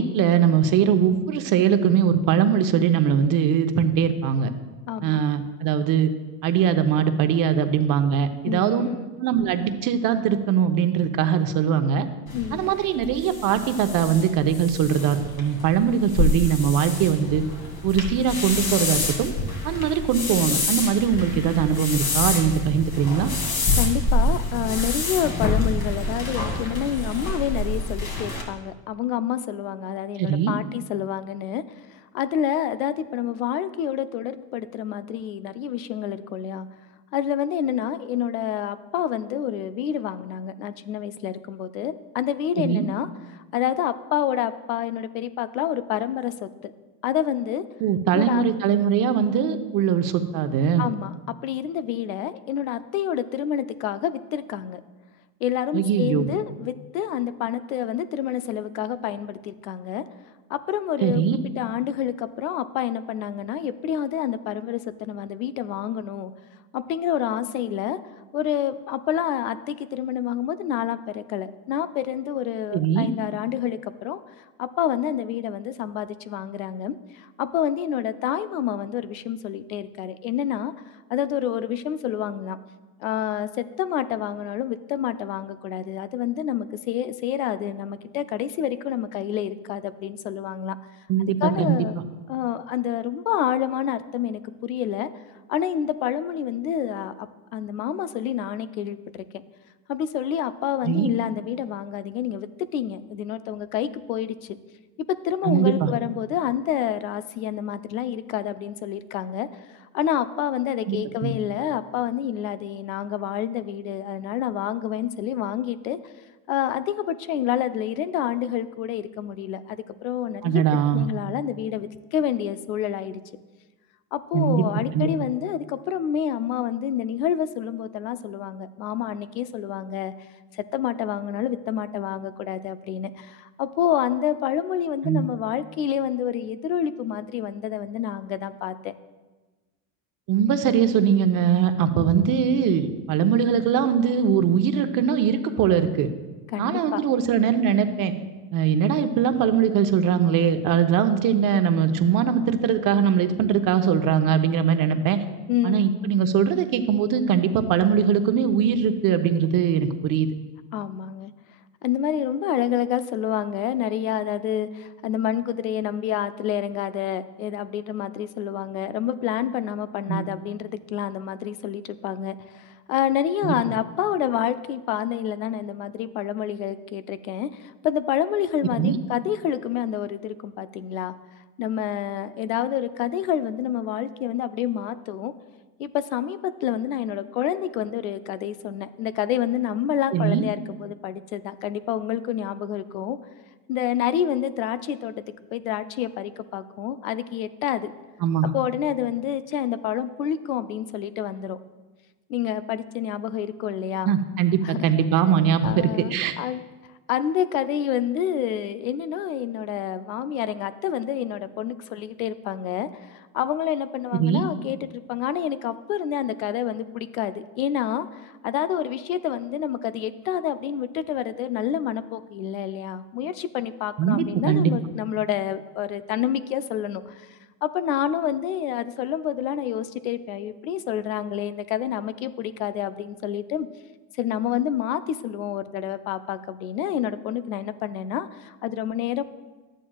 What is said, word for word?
இல்ல நம்ம செய்ற ஒவ்வொரு செயலுக்குமே ஒரு பழமொழி சொல்லி நம்மள வந்து இது பண்ணிட்டே இருப்பாங்க. அ ஆமா. அதாவது "அடியாத மாடு படியாது" அப்படிம்பாங்க. ஏதாவது ம். ஒண்ணு நம்மள அடிச்சு தான் திருத்தணும் அப்படின்றதுக்காக அத சொல்லுவாங்க. ம். அந்த மாதிரி நெறைய பாட்டி, தாத்தா வந்து கதைகள் சொல்றதா இருக்கட்டும், பழமொழிகள் சொல்லி நம்ம வாழ்க்கைய வந்து ஒரு சீரா கொண்டு போறதா இருக்கட்டும், அந்த மாதிரி கொண்டு போவாங்க. அந்த மாதிரி உங்களுக்கு ஏதாவது அனுபவம் இருக்கா? அத என்கிட்ட பகிர்ந்துக்கிறீங்களா? கண்டிப்பா. அ நெறைய பழமொழிகள் அதாவது எனக்கு என்னன்னா, எங்க அம்மாவே நெறைய சொல்லிக்கிட்டே இருப்பாங்க. அவங்க அம்மா சொல்லுவாங்க. அதாவது என்னோட சரி. பாட்டி சொல்லுவாங்கன்னு. அதில அதாவது இப்ப நம்ம வாழ்க்கையோட தொடர்புபடுத்துற மாதிரி நெறைய விஷயங்கள் இருக்கும் இல்லையா? அதில வந்து என்னன்னா, என்னோட அப்பா வந்து ஒரு வீடு வாங்குனாங்க. நான் சின்ன வயசுல இருக்கும்போது. அந்த வீடு சரி. என்னன்னா, அதாவது அப்பாவோட அப்பா, என்னோட பெரியப்பாக்குலாம் ஒரு பரம்பர சொத்து. அத வந்து ஓ! என்னோட தலைமுறை, தலைமுறையா வந்து உள்ள ஒரு சொத்தா அது? ஆமா. அப்படி இருந்த வீட என்னோட அத்தையோட திருமணத்துக்காக வித்திருக்காங்க. எல்லாரும் ஐய்யய்யோ! சேர்ந்து வித்து அந்த பணத்த வந்து திருமண செலவுக்காக பயன்படுத்தியிருக்காங்க. அப்புறம் ஒரு சரி. குறிப்பிட்ட ஆண்டுகளுக்கு அப்புறம் அப்பா என்ன பண்ணாங்கன்னா, எப்படியாவது அந்த பரம்பரை சொத்த நம்ம அந்த வீட்ட வாங்கணும் அப்படிங்கிற ஒரு ஆசையில, ஒரு அப்பலாம் அத்தைக்கு திருமணம் ஆகும்போது நான்லாம் பிறக்கல. நான் பிறந்து ஒரு சரி. ஐந்து, ஆறு ஆண்டுகளுக்கு அப்புறம் அப்பா வந்து அந்த வீட வந்து சம்பாதிச்சு வாங்குறாங்க. அப்ப வந்து என்னோட தாய் மாமா வந்து ஒரு விஷயம் சொல்லிட்டே இருக்காரு. என்னன்னா, அதாவது ஒரு ஒரு விஷயம் சொல்லுவாங்களாம். ஆ செத்த மாட்ட வாங்குனாலும் வித்த மாட்ட வாங்கக்கூடாது. அது வந்து நமக்கு சே சேராது. நம்மகிட்ட கடைசி வரைக்கும் நம்ம கையில இருக்காது அப்படின்னு சொல்லுவாங்களாம். கண்டிப்பா, அதுக்கான கண்டிப்பா. அ அந்த ரொம்ப ஆழமான அர்த்தம் எனக்கு புரியல. ஆனா இந்த பழமொழி வந்து அ அப் அந்த மாமா சொல்லி நானே கேள்விப்பட்டிருக்கேன். அப்படி சொல்லி அப்பா வந்து, சரி. "இல்ல அந்த வீட வாங்காதீங்க. நீங்க வித்துட்டீங்க. அது இன்னொருத்தவங்க கைக்கு போயிடுச்சு. இப்ப திரும்ப கண்டிப்பா. உங்களுக்கு வரும்போது அந்த ராசி அந்த மாதிரிலாம் இருக்காது." அப்படின்னு சொல்லியிருக்காங்க. ஆனா அப்பா வந்து அத கண்டிப்பா, கேட்கவே கண்டிப்பா. இல்ல. அப்பா வந்து, "இல்ல அது நாங்க வாழ்ந்த வீடு. அதனால நான் வாங்குவேன்னு" சொல்லி வாங்கிட்டு, அ அதிகபட்சம் எங்களால அதுல இரண்டு ஆண்டுகள் கூட இருக்க முடியல. அதுக்கப்புறம் நெறைய அடடா! பிரச்சனைகளால அந்த வீட விற்க வேண்டிய சூழல் ஆயிடுச்சு. அப்போ கண்டிப்பா, அடிக்கடி கண்டிப்பா. வந்து அதுக்கப்புறமே அம்மா வந்து இந்த நிகழ்வ சொல்லும்போதெல்லாம் சொல்லுவாங்க. மாமா அன்னைக்கே சொல்லுவாங்க, "செத்த மாட்ட வாங்குனாலும் வித்த மாட்ட வாங்கக்கூடாது" அப்படின்னு. அப்போ அந்த பழமொழி வந்து ம். நம்ம வாழ்க்கையிலே வந்து ஒரு எதிரொலிப்பு மாதிரி வந்தத வந்து நான் அங்க தான் பார்த்தேன். ரொம்ப சரியா சொன்னீங்கங்க. அப்ப வந்து பழமொழிகளுக்கெல்லாம் வந்து ஒரு உயிர் இருக்குன்னா இருக்கு போல இருக்கு. நானும் கண்டிப்பா. வந்துட்டு ஒரு சில நேரம் நெனைப்பேன். அ என்னடா இப்படிலாம் பழமொழிகள் சொல்றாங்களே! அதெல்லாம் வந்துட்டு என்ன நம்ம சும்மா நம்ம திருத்துறதுக்காக, நம்மள இது பண்றதுக்காக சொல்றாங்க அப்படிங்கிற மாரி நெனைப்பேன். ஆனா ம். இப்ப நீங்க சொல்றத கேட்கும்போது கண்டிப்பா பழமொழிகளுக்குமே உயிர் இருக்கு அப்படிங்கிறது எனக்கு புரியுது. ஆமாங்க. அந்த மாரி ரொம்ப அழகழகா சொல்லுவாங்க. நெறையா அதாவது, அந்த "மண் குதிரைய நம்பி ஆத்துல இறங்காத" எது அப்படின்ற மாதிரி சொல்லுவாங்க. ரொம்ப பிளான் பண்ணாம பண்ணாத ம். அப்படின்றதுக்கெல்லாம் அந்த மாதிரி சொல்லிட்டுருப்பாங்க. அ நெறையா கண்டிப்பா. அந்த அப்பாவோட வாழ்க்கை பாதையில தான் நான் இந்த மாதிரி பழமொழிகள் கேட்டிருக்கேன். இப்ப இந்த பழமொழிகள் சரி. மாதிரி கதைகளுக்குமே அந்த ஒரு இது இருக்கும் பார்த்தீங்களா? நம்ம ஏதாவது ஒரு கதைகள் வந்து நம்ம வாழ்க்கைய வந்து அப்படியே மாத்தும். இப்ப சமீபத்தில வந்து நான் என்னோட குழந்தைக்கு வந்து ஒரு கதை சொன்னேன். இந்த கதை வந்து நம்மலாம் சரி. குழந்தையா இருக்கும்போது படிச்சது தான். கண்டிப்பா உங்களுக்கும் ஞாபகம் இருக்கும். இந்த நரி வந்து திராட்சை தோட்டத்துக்கு போய் திராட்சைய பறிக்க பார்க்கும். அதுக்கு எட்டாது. ஆமா. அப்போ உடனே அது வந்து, "ச்சே இந்த பழம் புளிக்கும்" அப்படின்னு சொல்லிட்டு வந்துரும். நீங்க படிச்ச ஞாபகம் இருக்கும் இல்லையா? அ கண்டிப்பா, கண்டிப்பா. ஆமா ஆ ஞாபகம் இருக்கு. அந் அந்த கதை வந்து என்னன்னா, என்னோட மாமியார், எங்க அத்தை வந்து என்னோட பொண்ணுக்கு சொல்லிக்கிட்டே இருப்பாங்க. அவங்களும் என்ன சரி. பண்ணுவாங்கன்னா, கேட்டுட்டு இருப்பாங்க. ஆனா, எனக்கு அப்ப இருந்தே அந்த கதை வந்து பிடிக்காது. ஏன்னா, அதாவது ஒரு விஷயத்த வந்து நமக்கு அது எட்டாது அப்படின்னு விட்டுட்டு வர்றது நல்ல மனப்போக்கு இல்ல இல்லையா? முயற்சி பண்ணி பார்க்கணும் கண்டிப்பா, அப்படின்னு தான் நம்ம கண்டிப்பா. நம்மளோட ஒரு தன்னம்பிக்கையா சொல்லணும். அப்ப நானும் வந்து அது சொல்லும்போதெல்லாம் நான் யோசிச்சுட்டே இருப்பேன். ஐயோ! இப்படியும் சொல்றாங்களே, இந்த கதை நமக்கே பிடிக்காதே அப்படின்னு சொல்லிட்டு, சரி நம்ம வந்து மாத்தி சொல்லுவோம் ஒரு தடவ பாப்பாக்கு அப்படின்னு, என்னோட பொண்ணுக்கு நான் என்ன பண்ணேன்னா, அது ரொம்ப நேரம்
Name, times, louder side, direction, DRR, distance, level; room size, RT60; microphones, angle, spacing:
voice 1, 0.0-4.5 5.0-6.1 6.4-8.9 9.2-12.1 12.5-17.4 17.8-19.3 19.6-23.3 30.2-30.5 42.6-42.9 47.8-50.9 55.7-56.3 61.0-61.4 72.7-73.1 91.1-92.0 100.9-101.1 105.4-105.9 110.9-111.3 120.4-121.0 124.3-124.6 124.9-125.1 135.0-135.2 140.3-146.1 146.6-148.1 148.5-155.2 155.6-160.3 170.1-170.2 173.4-173.5 178.8-179.0 190.1-190.4 198.2-198.5 204.0-206.4 214.1-214.4 224.0-224.7, right 8 dB, 50° right, 8 dB, 0.8 m, -21 dB
voice 2, 4.9-5.2 8.5-9.1 12.3-12.6 23.7-31.6 31.9-36.7 37.1-46.7 47.0-47.6 48.1-48.4 50.8-54.8 55.4-60.0 60.5-66.3 66.7-68.0 68.3-80.7 81.1-82.6 83.0-90.8 91.4-92.0 92.3-95.1 95.5-99.4 99.9-104.6 105.2-109.5 109.8-116.0 116.5-120.6 120.9-123.2 124.1-130.1 130.5-138.9 141.9-142.3 146.5-147.0 151.2-151.4 155.5-155.8 160.7-161.3 161.8-181.1 181.6-185.3 185.8-193.2 193.7-195.2 195.5-197.9 198.5-201.6 202.3-204.1 204.6-204.9 205.6-206.6 207.1-233.7 234.2-239.2, left 10 dB, 90° left, 13 dB, 0.6 m, -28 dB
sound 1, 12.3-28.4, left 2 dB, 45° left, 2.4 m, -26 dB
12.0 x 8.9 x 2.3 m, 1.2 s
supercardioid pair, 95°, 41 cm